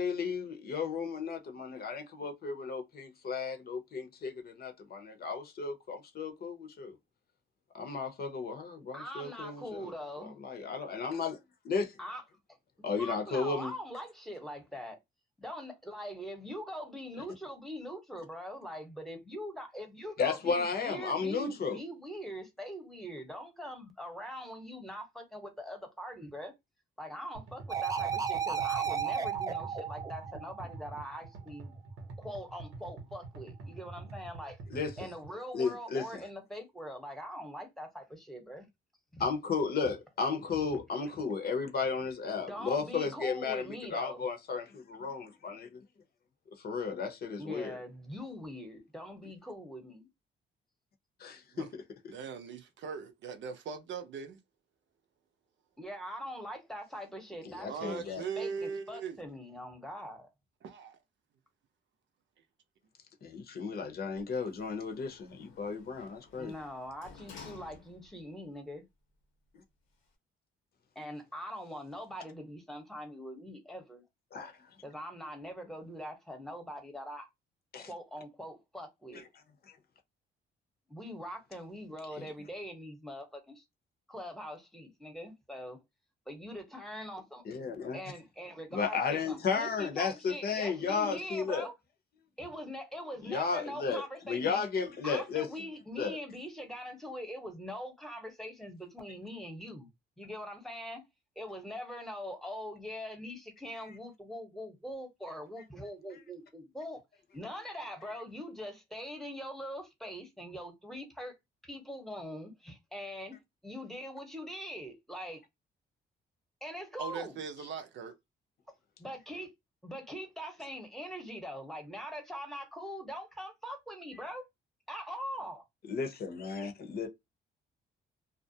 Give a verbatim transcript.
leave your room or nothing, my nigga. I didn't come up here with no pink flag, no pink ticket or nothing, my nigga. I was still, I'm still cool with you. I'm not fucking with her, bro. I'm, I'm still not cool, cool though. I'm like, I don't, and I'm not. This. I, oh, you're not cool no, with me? I don't like shit like that. Don't like if you go be neutral, be neutral, bro. Like, but if you not, if you that's what I am. Weird, I'm be, neutral. Be weird, stay weird. Don't come around when you not fucking with the other party, bro. Like, I don't fuck with that type of shit because I would never do no shit like that to nobody that I actually quote unquote fuck with. You get what I'm saying? Like, listen, in the real world listen. or in the fake world. Like, I don't like that type of shit, bro. I'm cool. Look, I'm cool. I'm cool with everybody on this app. Motherfuckers cool get mad at me because I don't go in certain people's rooms, my nigga. For real, that shit is yeah, weird. Yeah, you weird. Don't be cool with me. Damn, Nisha Kurt got that fucked up, didn't he? Yeah, I don't like that type of shit. That shit is fake as fuck to me. On God. Yeah, you treat me like Johnny and Gavin, join New Edition. You Bobby Brown. That's crazy. No, I treat you like you treat me, nigga. And I don't want nobody to be sometimey with me ever. Because I'm not never going to do that to nobody that I quote unquote fuck with. We rocked and we rolled every day in these motherfucking clubhouse streets, nigga. So, for you to turn on some. Yeah, and, and regardless. But I didn't turn. That's the shit, thing. Y'all did, see that. It was ne- it was never y'all, no look, conversation. Y'all get, look, After listen, we, me look. and Bisha got into it, it was no conversations between me and you. You get what I'm saying? It was never no, oh yeah, Nisha Kim, whoop, whoop, whoop, whoop, or whoop, whoop, whoop, whoop, whoop, whoop. None of that, bro. You just stayed in your little space in your three per people room, and you did what you did. Like, and it's cool. Oh, that says a lot, Kurt. But keep, but keep that same energy though. Like, now that y'all not cool, don't come fuck with me, bro. At all. Listen, man. Li-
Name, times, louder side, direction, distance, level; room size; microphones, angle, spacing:
voice 1, 0.0-7.0 7.7-9.9 10.4-11.4 11.6-12.0 12.8-13.7 20.2-21.8 34.7-35.1 35.5-36.2 39.2-45.8 46.6-47.8 51.2-51.7 57.4-58.2 63.2-66.5 74.3-74.5 77.7-77.9 82.2-82.3 87.4-88.0 88.7-91.7 93.2-95.5 96.0-96.2 125.8-127.1, left 5 dB, 50° left, 0.7 m, -34 dB
voice 2, 8.9-10.3 12.0-12.2 13.0-15.0 15.4-26.5 27.0-31.7 32.2-34.6 35.0-38.7 39.1-39.2 40.5-40.6 41.1-41.2 42.5-44.2 47.4-50.1 55.8-60.3 66.4-68.8 70.9-74.0 74.8-77.3 77.8-79.3 80.9-83.6 84.1-85.8 86.3-87.4 87.9-91.7 92.4-94.6 95.0-99.9 100.2-101.0 101.4-107.0 107.3-111.3 111.6-115.4 116.6-117.4 119.0-119.5 119.8-124.4 124.9-125.6, equal, ahead, 0.9 m, -43 dB
sound 1, 27.3-35.3, right 3 dB, 90° right, 0.9 m, -46 dB
sound 2, 27.7-31.0, right 7 dB, 15° right, 0.4 m, -33 dB
voice 3, 52.1-54.4 57.7-59.2 60.6-61.0 117.0-118.1, right 6 dB, 70° right, 0.7 m, -39 dB
Sliding door, 64.2-68.3 68.7-68.8, left 5 dB, 85° left, 1.0 m, -54 dB
2.5 x 2.1 x 2.7 m
cardioid pair, 90°, 20 cm